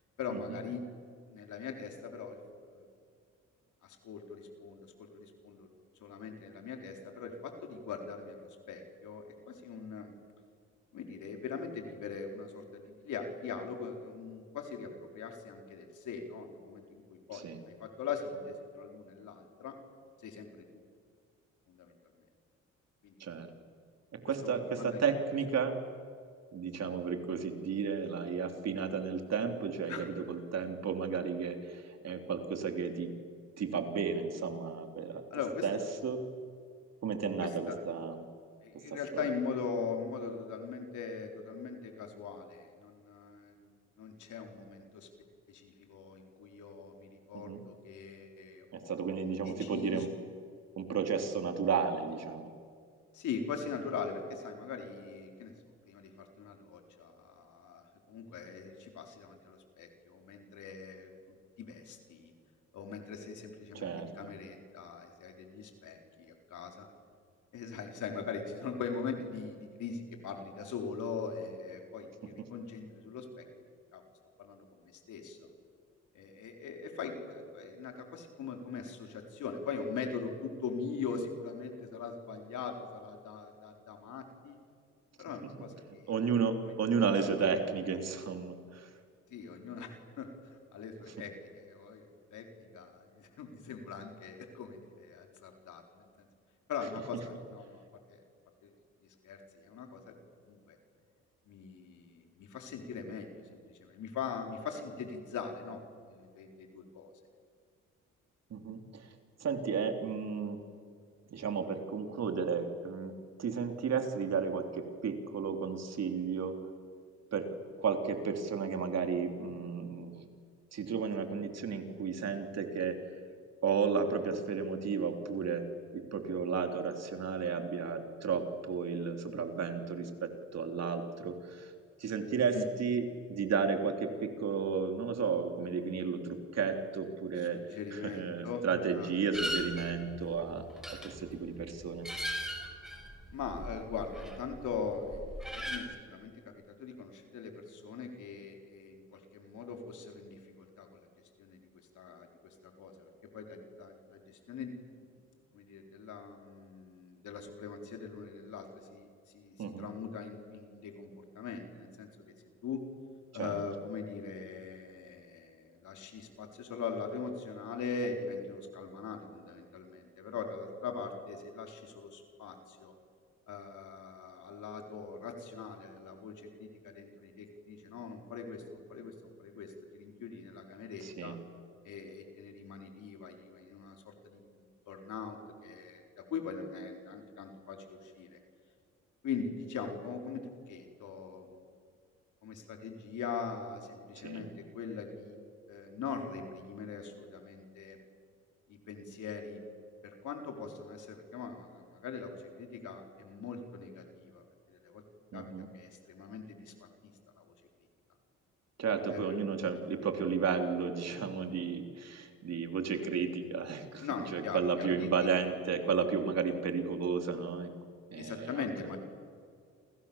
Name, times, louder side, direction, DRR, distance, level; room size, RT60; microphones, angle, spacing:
voice 1, 0.2-0.8 1.3-2.4 2.7-2.9 3.8-5.7 6.0-10.1 10.9-19.7 20.2-20.8 21.7-22.0 23.0-23.2 24.4-25.0 29.9-30.1 35.3-35.7 37.4-37.8 38.6-45.1 45.5-49.1 49.5-50.1 53.1-55.5 55.9-61.1 61.6-62.3 62.7-66.9 67.5-73.4 73.9-74.0 74.4-75.5 76.1-84.6 85.2-86.2 86.7-86.8 89.3-96.3 96.7-98.2 98.6-98.7 99.0-100.2 100.5-100.8 101.5-103.4 103.8-105.8 106.1-107.1 132.5-132.7 137.5-138.6 138.9-139.1 143.3-146.5 146.8-151.1 151.4-151.6 151.9-154.8 155.5-159.1 159.3-162.1 162.6-162.8 163.3-172.9 173.5-179.1 179.4-181.4 181.8-188.4 189.2-191.7 192.4-195.4 195.7-198.0 198.7-199.6 200.0-204.4 204.7-205.0 205.3-205.4 205.7-206.7 207.0-207.5 209.1-209.2 214.0-215.3 218.1-219.0, left 5 dB, 75° left, 3 dB, 4.5 m, -41 dB
voice 2, 24.1-25.8 26.5-33.1 33.6-35.2 35.6-36.2 37.0-38.3 38.7-38.8 39.1-39.3 47.3-47.6 48.7-50.1 50.8-52.5 63.7-64.1 86.1-88.9 108.5-109.1 109.4-110.6 111.3-113.1 113.4-116.6 117.3-117.5 117.8-120.2 120.7-123.0 123.6-125.7 125.9-131.7 132.0-133.0 133.3-137.6 137.9-142.1 159.6-159.9 163.3-163.5 181.0-181.4 194.2-194.5 205.3-205.7 208.8-217.7 218.1-218.7, right 6 dB, 60° right, 6 dB, 3.5 m, -33 dB
sound 1, 139.3-144.7 145.0-145.8, equal, ahead, 5.9 m, -39 dB
28.5 x 28.0 x 7.3 m, 2.1 s
cardioid pair, 90°, 30 cm